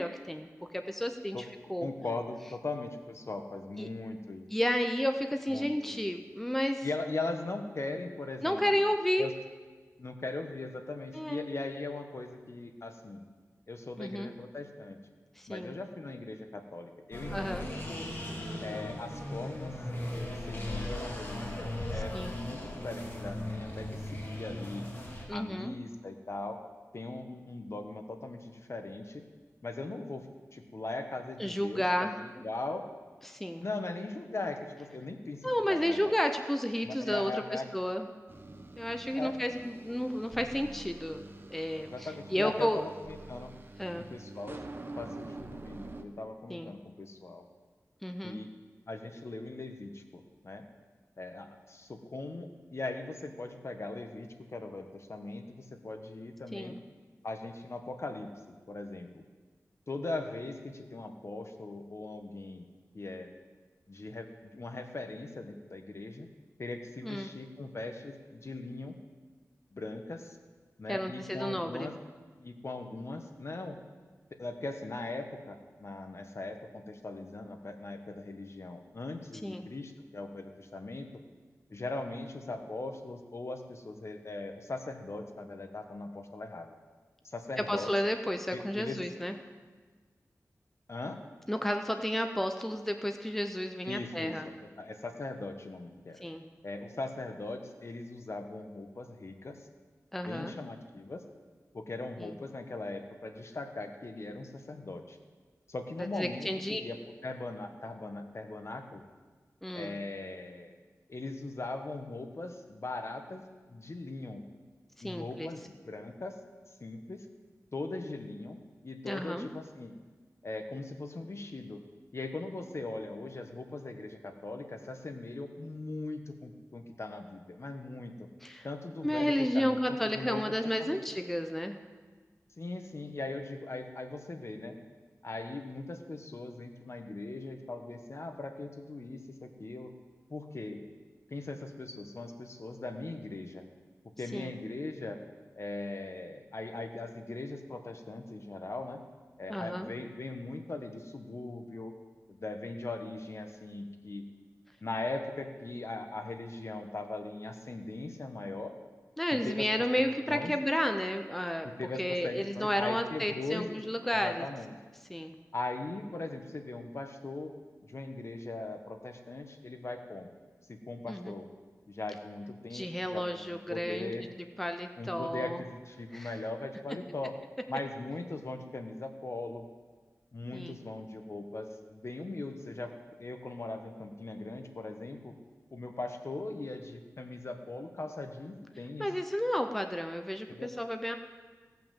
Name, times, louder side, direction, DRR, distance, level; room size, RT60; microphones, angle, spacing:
voice 1, 0.0-1.9 3.8-3.9 4.5-6.8 8.4-9.3 11.1-11.5 14.0-14.3 15.4-15.8 17.3-17.7 22.1-22.3 25.3-25.8 31.4-32.2 33.2-33.6 35.4-38.1 38.8-41.2 41.5-42.8 43.8-44.1 46.5-46.7 48.0-48.4 56.5-56.8 67.0-67.3 70.9-71.9 79.4-79.7 87.6-89.4 91.5-94.5 96.2-96.4 100.1-100.6 102.2-102.4 106.0-106.8 109.6-110.0 115.0-115.5 119.1-119.5 128.4-128.7 129.0-131.8 144.3-144.5 149.5-149.9 159.2-161.7 162.0-164.5 165.1-165.3 171.1-171.3 172.7-175.6 176.1-176.3 180.5-180.8 189.0-191.2, equal, 5° left, 5 dB, 0.7 m, -32 dB
voice 2, 1.8-4.5 5.5-6.0 6.8-8.8 9.2-9.3 10.0-13.2 13.7-15.0 15.5-18.0 18.6-19.7 20.1-24.9 25.3-26.6 26.9-29.2 29.6-30.3 30.5-32.9 33.6-36.1 36.8-37.7 39.1-39.4 41.9-43.5 44.0-44.6 45.0-47.5 48.2-48.5 48.9-50.7 51.2-56.8 57.2-58.3 58.7-59.2 59.9-62.7 62.9-63.3 63.9-66.3 66.6-69.0 69.7-70.4 70.8-71.9 72.4-73.8 74.4-81.1 81.7-86.7 87.2-87.9 88.5-89.0 90.9-91.2 93.8-96.2 96.6-99.6 100.2-101.2 101.7-105.2 105.7-107.0 107.2-109.0 109.7-110.8 111.1-113.4 113.7-114.5 115.0-116.3 116.8-117.2 117.7-120.0 120.4-121.8 122.1-128.3 128.6-130.5 130.8-131.0 132.6-134.8 135.2-139.9 140.3-140.8 141.3-143.6 144.2-145.2 145.6-149.0 149.4-151.9 152.3-154.3 154.8-158.7 159.3-159.7 159.9-160.5 161.6-163.7 164.2-164.8 165.5-167.5 167.8-170.3 170.7-171.5 171.9-174.3 175.0-177.3 177.7-179.7 180.3-182.9 183.2-185.3 185.7-189.1 190.5-190.7, left 2 dB, 55° left, 5 dB, 1.3 m, -40 dB
sound 1, 17.1-25.2, left 1 dB, 35° left, 2.8 m, -38 dB
sound 2, 38.3-46.0, right 2 dB, 40° right, 0.9 m, -46 dB
17.0 x 5.8 x 7.3 m, 1.4 s
wide cardioid pair, 85°, 6 cm